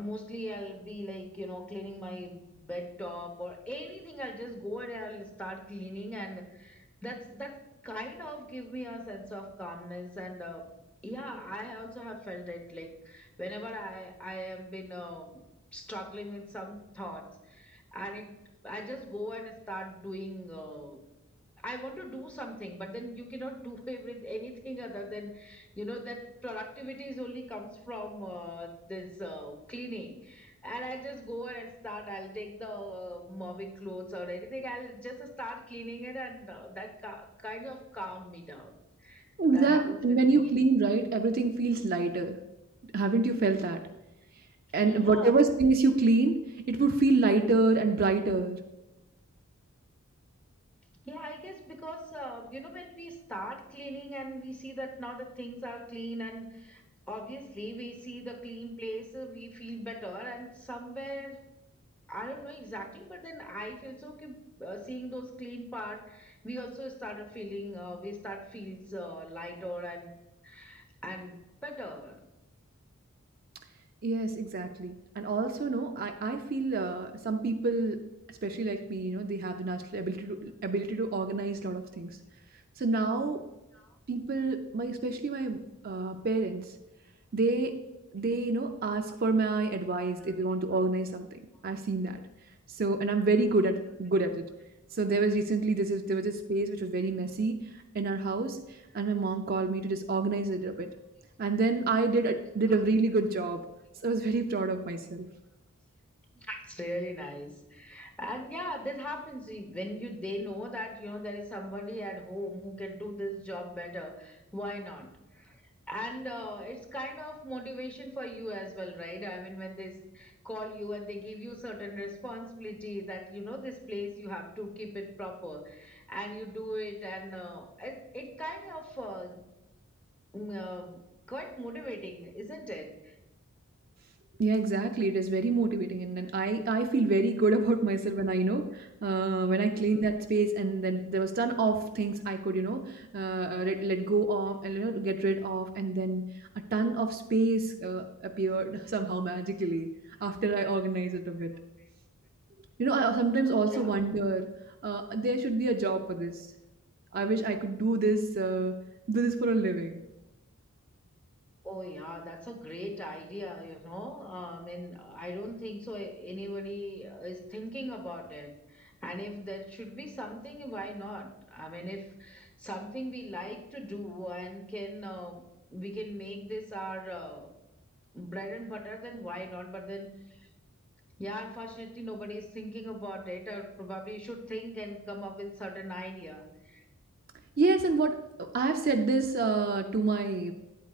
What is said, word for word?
Mostly I'll be like, you know, cleaning my bed top or anything. I'll just go and I'll start cleaning, and that's that kind of give me a sense of calmness. And uh, yeah, I also have felt it like whenever I I have been uh, struggling with some thoughts, and it, I just go and start doing. Uh, I want to do something, but then you cannot do it with anything other than, you know, that productivity is only comes from uh, this uh, cleaning. And I just go and start, I'll take the uh, mopping clothes or anything, I'll just start cleaning it, and uh, that ca- kind of calm me down. That happens Exactly. with When you me. clean, right, everything feels lighter. Haven't you felt that? And Yeah. whatever space you clean, it would feel lighter and brighter. Yeah, I guess because uh, you know, when we start cleaning and we see that now the things are clean, and obviously we see the clean place, uh, we feel better. And somewhere, I don't know exactly, but then I feel so okay, uh, seeing those clean part, we also started feeling uh, we start feels uh, lighter and and better. Yes, exactly. And also, no, I, I feel uh, some people, especially like me, you know, they have the natural ability to ability to organize a lot of things. So now, people, my especially my uh, parents, they they you know ask for my advice if they want to organize something. I've seen that. So, and I'm very good at good at it. So there was recently this is there was a space which was very messy in our house, and my mom called me to just organize it a bit, and then I did a, did a really good job. So I was very proud of myself. It's really nice. And yeah, that happens see, when you they know that you know there is somebody at home who can do this job better. Why not? And uh, it's kind of motivation for you as well, right? I mean, when they s- call you and they give you certain responsibility that you know this place you have to keep it proper, and you do it, and uh, it, it kind of uh, mm, uh, quite motivating, isn't it? Yeah, exactly. It is very motivating, and then I I feel very good about myself when I you know uh, when I clean that space, and then there was ton of things I could you know uh, let, let go of and you know get rid of, and then a ton of space uh, appeared somehow magically after I organized it a bit. You know, I sometimes also Yeah. wonder uh, there should be a job for this. I wish I could do this uh, do this for a living. Oh yeah, that's a great idea, you know. I mean, I don't think so anybody uh, is thinking about it. And if there should be something, why not? I mean, if something we like to do and can uh, we can make this our uh, bread and butter, then why not? But then, yeah, unfortunately, nobody is thinking about it, or probably should think and come up with certain idea. Yes, and what I have said this uh, to my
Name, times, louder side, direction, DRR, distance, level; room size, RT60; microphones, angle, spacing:
voice 1, 0.0-10.7 11.0-15.4 15.7-18.4 18.6-21.0 21.6-38.7 39.0-40.5 44.8-45.5 51.0-56.8 57.1-61.4 62.1-70.1 70.4-72.2 83.7-83.9 90.2-90.4 90.7-90.8 102.7-102.8 106.3-115.6 115.9-129.5 130.3-133.2 137.5-137.6 139.7-140.0 151.4-151.5 151.8-151.9 153.7-154.0 161.6-175.4 175.7-177.5 178.1-180.5 181.2-186.8, equal, 5° left, 3 dB, 1.0 m, -40 dB
voice 2, 39.4-42.4 42.9-43.8 44.7-46.4 46.7-48.6 74.0-78.0 78.4-82.1 82.8-83.4 84.1-86.7 87.3-87.7 88.1-92.2 92.7-94.5 94.9-97.6 97.9-98.6 98.9-100.9 101.4-103.6 104.0-105.3 134.4-146.3 146.7-149.9 150.2-151.5 152.8-154.5 154.8-156.5 157.1-158.8 159.1-160.0 187.6-188.2 188.5-190.5, right 3 dB, 45° right, 5 dB, 0.5 m, -28 dB
9.3 x 8.2 x 2.4 m, 0.97 s
head